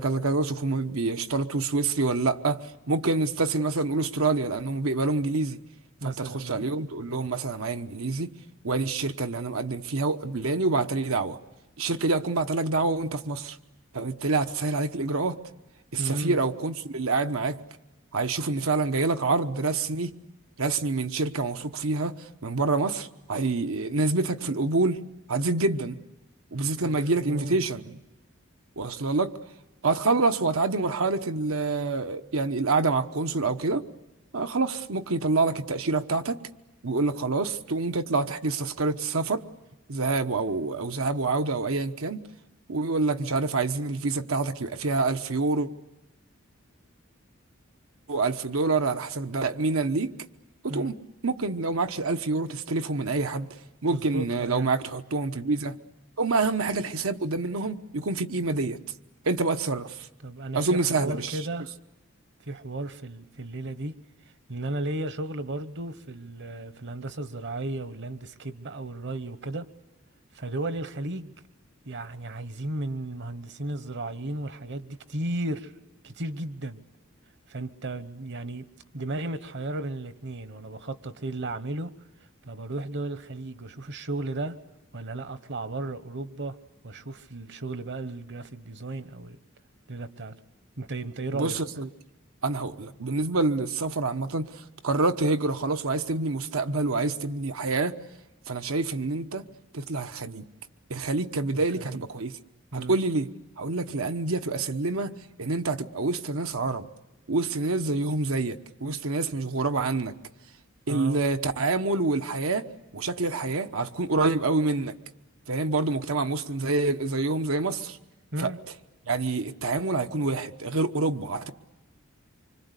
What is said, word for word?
كذا كذا، شوف هما بيشترطوا سويسري ولا لا. ممكن نستسهل مثلا نقول استراليا لانهم بيقبلوا انجليزي، فانت مثلا تخش اه. عليهم تقول لهم مثلا معايا انجليزي، وادي الشركه اللي انا مقدم فيها وقبلاني وبعت لي دعوه. الشركه دي هتكون بعت لك دعوه وانت في مصر، فبالتالي هتسهل عليك الاجراءات. السفير او امم. القنصل اللي قاعد معاك هيشوف ان فعلا جاي لك عرض رسمي، رسمي من شركه موثوق فيها من بره مصر، هي نسبتك في القبول هتزيد جدا، وبالذات لما يجي لك انفيتيشن واصل لك. هتخلص وهتعدي مرحله ال- يعني القعده مع القنصل او كده. آه، خلاص ممكن يطلع لك التاشيره بتاعتك ويقول لك خلاص، تقوم تطلع تحجز تذكره السفر، ذهاب او او ذهاب وعوده او ايا كان. ويقول لك مش عارف عايزين الفيزا بتاعتك يبقى فيها ألف يورو ألف دولار على حسب ده تأمينا ليك. امم. وتقوم ممكن لو معكش ال ألف يورو تستلفهم من أي حد، ممكن بالظبط آه، لو ايوه. معاك تحطهم في الفيزا. هما أهم حاجة الحساب قدام منهم يكون في القيمة ديت، أنت بقى تتصرف. طب انا في أظن سهلة، حوار مش كده، مش- في حوار في ال- في الليله دي، ان انا ليا شغل برضو في ال- في الهندسه الزراعيه واللاندسكيب بقى والري وكده. فدول الخليج يعني عايزين من المهندسين الزراعيين والحاجات دي كتير كتير جدا. فانت يعني دماغي متحيرة بين الاتنين، وانا بخطط ايه اللي اعمله. طب اروح دول الخليج واشوف الشغل ده، ولا لا اطلع بره اوروبا واشوف الشغل بقى الجرافيك ديزاين او الليلة بتاعته. انت انت ايه رأيك؟ بص يا سيدي، أنا هقول لك بالنسبة للسفر عامة، قررت هجرة خلاص وعايز تبني مستقبل وعايز تبني حياة، فأنا شايف إن أنت تطلع الخليج. الخليج كبداية ليك الخليج. هتبقى كويسة. امم. هتقول لي ليه؟ هقول لك لأن دي هتبقى سلمة، إن أنت هتبقى وسط ناس عرب، وسط ناس زيهم زيك، وسط ناس مش غراب عنك. اه. التعامل والحياة وشكل الحياة هتكون قريب قوي منك، فاهم؟ برضو مجتمع مسلم زي زيهم زي مصر. ف امم. يعني التعامل هيكون واحد، غير أوروبا.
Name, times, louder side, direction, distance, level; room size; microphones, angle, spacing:
voice 1, 0.0-5.6 6.0-8.3 8.6-11.4 11.8-13.6 13.9-15.4 15.9-17.6 18.1-20.1 20.6-25.0 25.3-26.0 26.5-28.0 28.8-29.3 29.8-33.8 34.3-36.4 36.8-39.4 39.9-42.2 42.7-45.7 48.1-50.1 50.6-51.0 51.2-53.5 53.8-55.8 56.2-58.8 59.2-60.1 60.5-61.4 91.3-91.9 92.4-98.0 98.5-99.5 99.7-100.4 100.9-102.3 102.7-103.3 103.6-105.1 105.4-106.9 107.3-110.1 110.9-112.6 112.9-114.9 115.5-118.0 118.4-118.5 119.1-121.5, right 3 dB, 90° right, 1.1 m, -27 dB
voice 2, 6.0-6.6 16.0-16.4 26.8-27.6 50.7-50.9 53.9-54.7 60.2-61.7 62.5-63.9 64.5-69.7 70.3-71.3 71.9-75.7 76.0-76.8 77.5-78.7 78.9-81.9 82.4-84.6 84.9-86.6 86.8-89.4 89.9-90.3 90.8-91.6 101.5-102.0 102.7-102.9 110.9-111.2 118.3-118.6, right 2 dB, 60° right, 1.1 m, -34 dB
25.5 x 25.0 x 8.3 m
head